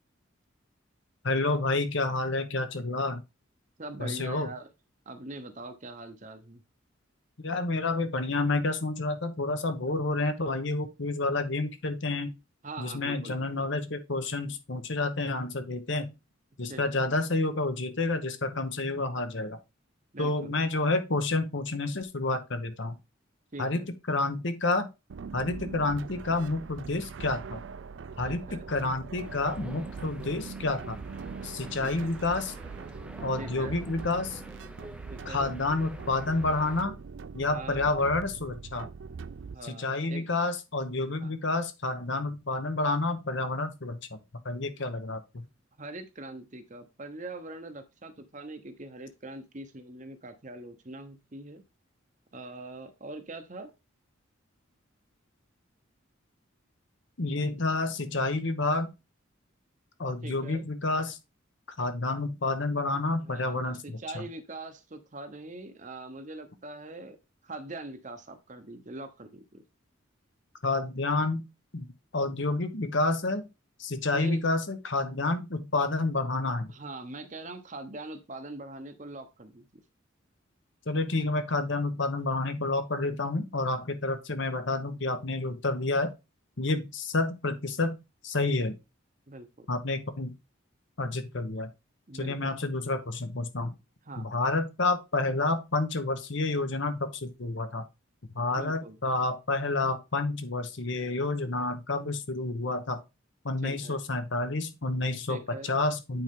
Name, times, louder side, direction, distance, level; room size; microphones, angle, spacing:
voice 1, 1.2-3.2 4.0-4.5 7.4-12.3 12.8-16.1 16.6-19.6 20.2-23.0 23.6-23.8 24.1-24.9 25.3-27.6 28.2-31.0 31.4-32.5 33.2-34.4 35.2-36.9 37.3-38.9 39.6-44.2 44.4-45.4 57.2-58.9 60.0-61.2 61.8-64.2 70.6-71.5 71.7-71.9 72.1-73.4 73.8-76.7 80.9-86.1 86.6-88.0 88.2-88.8 89.7-90.3 91.0-91.7 92.1-93.7 94.2-97.8 98.3-103.0 103.4-106.2, left 2 dB, 60° left, 1.0 m, -29 dB
voice 2, 3.8-4.7 5.1-6.6 12.6-13.7 16.7-16.8 20.1-20.5 23.5-23.9 28.3-28.7 31.8-32.1 33.4-33.8 35.1-35.5 37.5-37.9 39.5-40.3 41.2-41.3 45.8-51.6 52.3-53.7 60.2-60.7 63.2-67.2 67.4-69.6 74.1-74.4 76.7-79.7 89.3-89.7 92.1-92.5 94.1-94.3 98.5-99.0 103.6-104.0 105.3-105.7, right 2 dB, 35° right, 0.9 m, -42 dB
sound 1, 25.1-39.6, right 5 dB, 60° right, 0.4 m, -42 dB
sound 2, 29.2-36.8, equal, 5° right, 0.6 m, -48 dB
8.8 x 4.4 x 3.6 m
head